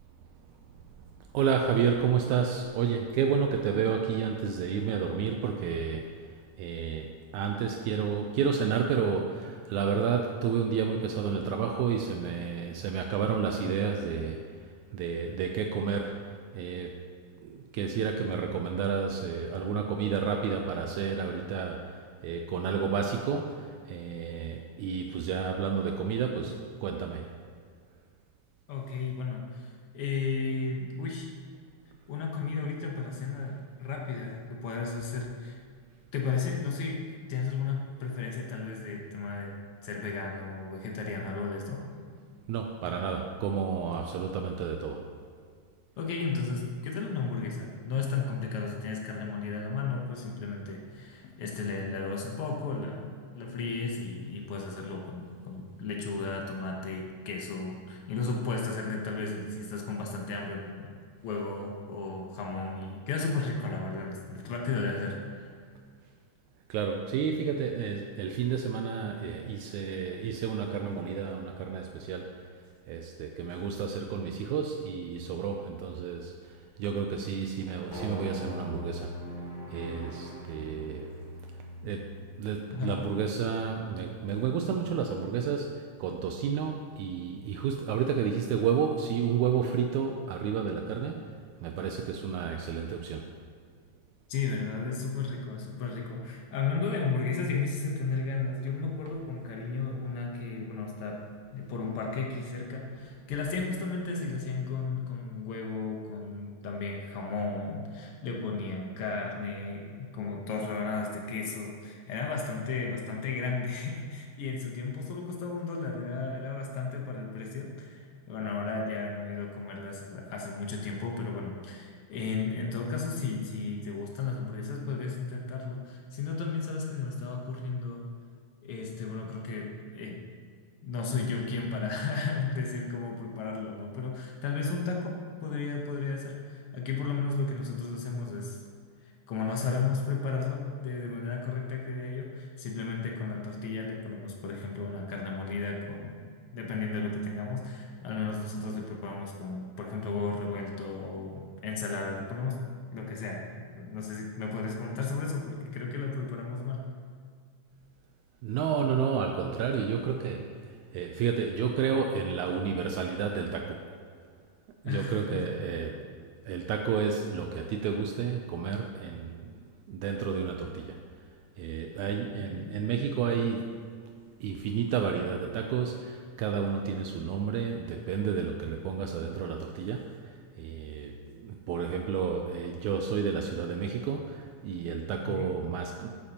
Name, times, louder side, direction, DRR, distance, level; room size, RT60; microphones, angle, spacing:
voice 1, 1.2-17.0 17.4-27.4 42.5-45.1 66.7-79.4 79.7-81.1 81.8-93.3 158.4-163.8 164.8-171.0 171.6-173.7 174.4-186.1, right 7 dB, 85° right, 3 dB, 1.7 m, -31 dB
voice 2, 28.7-31.3 32.1-35.6 36.1-37.0 37.3-41.8 46.0-60.9 61.2-65.5 82.7-83.0 94.3-101.2 101.5-118.0 118.3-128.1 128.6-130.2 130.8-138.6 139.0-146.2 146.5-152.6 152.9-156.8 164.8-165.4 172.4-172.8 185.2-185.5, left 4 dB, 80° left, 0 dB, 1.2 m, -34 dB
sound 1, 77.9-84.4, equal, 15° right, 0.8 m, -42 dB
12.0 x 8.8 x 2.9 m, 2.1 s
omnidirectional pair, 3.9 m